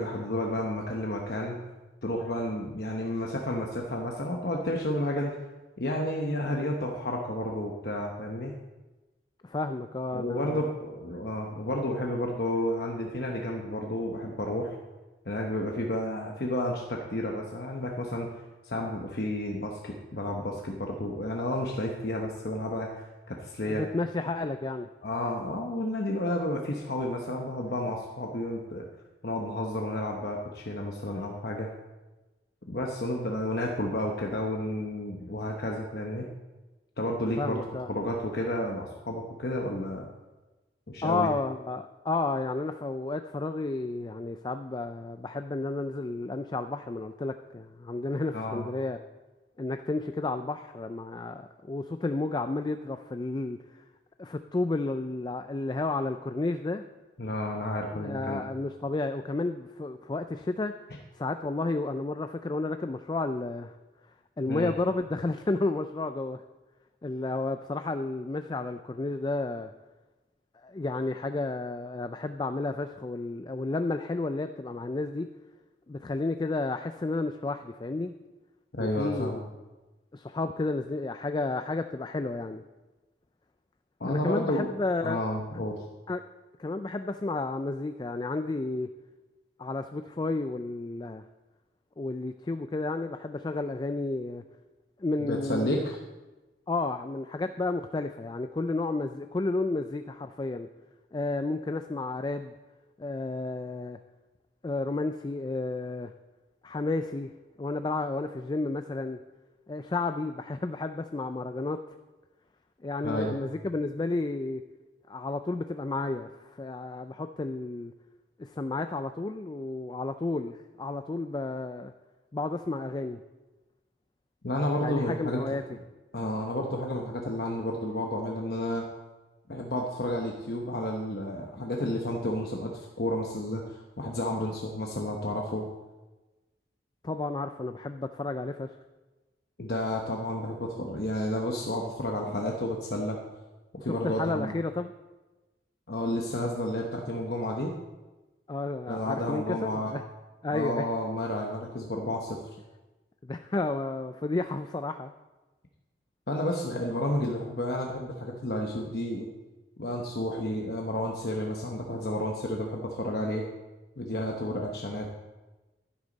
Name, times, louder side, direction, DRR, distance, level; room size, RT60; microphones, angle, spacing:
voice 1, 0.0-1.6 2.0-5.3 5.8-8.5 10.1-14.8 15.3-23.8 25.0-28.8 29.2-31.7 32.7-36.3 37.0-37.6 37.9-40.1 40.9-41.3 48.3-48.7 57.2-58.4 64.5-64.7 78.7-79.5 84.0-84.7 85.0-85.8 95.2-96.0 113.0-113.4 124.4-125.6 126.1-128.8 129.5-135.7 139.6-143.2 143.7-144.5 145.9-147.7 148.9-149.9 150.5-152.4 156.3-159.3 159.8-163.4 164.0-165.1, left 1 dB, 60° left, 0 dB, 1.0 m, -31 dB
voice 2, 9.4-10.6 23.7-24.9 37.4-37.9 41.0-49.0 49.6-53.8 54.2-56.8 57.9-60.7 61.1-63.8 64.4-66.4 67.0-69.7 70.6-75.3 75.9-78.2 78.8-79.4 80.1-82.6 84.1-85.2 86.1-86.2 86.6-88.9 89.6-91.2 92.0-94.4 95.0-95.8 96.7-100.7 101.1-102.5 103.0-104.0 104.6-106.1 106.6-107.3 107.6-109.2 109.7-111.8 112.8-114.6 115.1-117.9 118.4-121.9 122.3-123.2 124.8-125.6 137.0-138.8 144.0-144.9 148.5-150.0 150.4-150.9 153.2-155.1, left 2 dB, 25° left, 8 dB, 0.3 m, -32 dB
11.5 x 10.5 x 4.0 m, 1.1 s
head